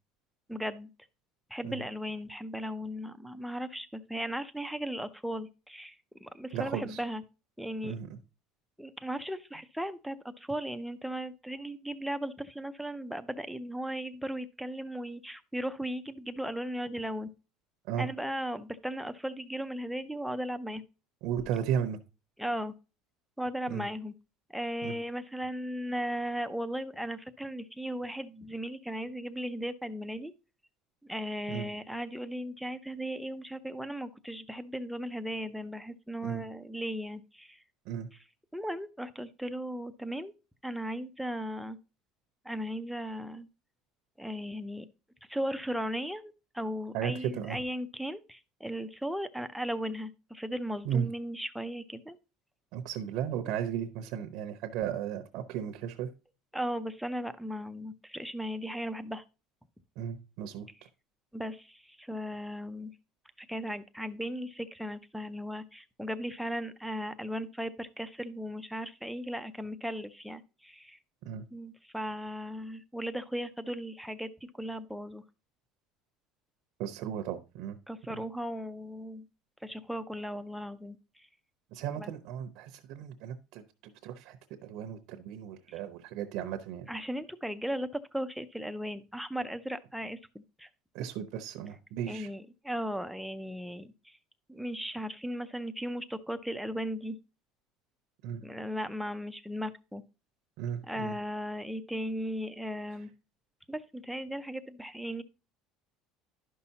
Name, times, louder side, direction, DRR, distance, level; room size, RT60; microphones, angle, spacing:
voice 1, 0.5-0.9 1.5-5.9 6.2-7.2 7.6-7.9 8.8-17.3 18.0-20.8 22.4-22.7 23.4-24.1 24.5-30.3 31.0-37.6 38.5-40.3 40.6-41.8 42.5-43.5 44.2-44.9 45.3-52.2 56.5-59.2 61.3-62.9 63.4-71.0 71.5-74.3 74.6-75.2 77.9-79.3 79.6-81.3 82.0-82.1 86.9-90.7 92.1-94.2 94.5-97.2 98.4-100.0 100.9-103.1 103.7-105.2, equal, ahead, 10 dB, 0.4 m, -37 dB
voice 2, 6.5-7.0 7.8-8.2 17.8-18.1 21.2-22.0 23.7-23.9 24.8-25.0 31.5-31.7 36.2-36.4 37.9-38.1 46.9-47.6 50.8-51.1 52.7-56.1 60.0-60.7 71.2-71.5 76.8-77.8 81.7-86.9 90.9-92.3 98.2-98.4 100.6-101.2, right 9 dB, 60° right, 7 dB, 0.7 m, -35 dB
11.0 x 5.5 x 2.8 m, 0.32 s
cardioid pair, 160°, 0 cm